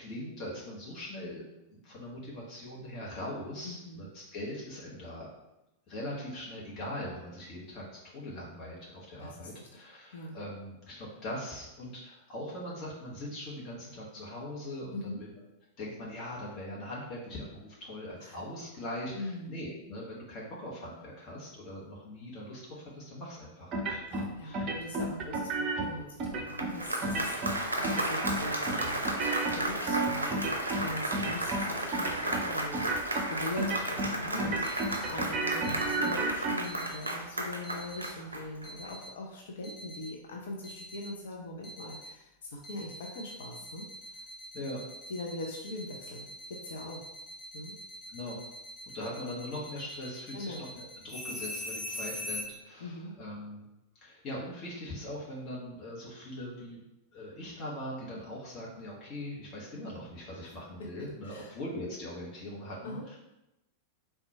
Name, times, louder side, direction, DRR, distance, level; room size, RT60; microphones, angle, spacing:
voice 1, 0.0-1.4 1.7-5.3 5.9-15.3 15.8-24.7 34.3-34.6 44.5-44.8 48.1-48.4 48.9-53.7 54.0-56.8 57.1-63.2, left 1 dB, 35° left, -5 dB, 1.1 m, -41 dB
voice 2, 3.6-4.0 9.2-9.8 10.1-10.4 14.9-15.2 18.2-18.3 19.1-19.6 24.1-32.9 33.3-43.9 45.1-47.1 47.5-47.7 50.3-50.7 52.8-53.2 60.4-60.5 61.2-61.5 62.8-63.0, left 1 dB, 60° left, 0 dB, 0.5 m, -41 dB
sound 1, 23.7-24.3 24.5-25.9 26.2-26.7 27.0-27.6 27.8-28.4 28.7-30.9 31.1-31.6 31.9-32.4 32.7-33.2 33.6-34.1 34.4-36.5, right 3 dB, 35° right, 0.6 m, -32 dB
Applause, 26.3-38.9, right 1 dB, 80° right, 0.5 m, -34 dB
sound 2, 34.6-35.1 35.6-36.1 36.6-37.1 37.6-38.1 38.6-39.1 39.6-40.1 40.6-41.1 41.6-42.1 42.6-52.5, left 1 dB, 15° left, 0.8 m, -43 dB
4.2 x 2.3 x 4.1 m, 0.93 s
figure-of-eight pair, 90°, 0 cm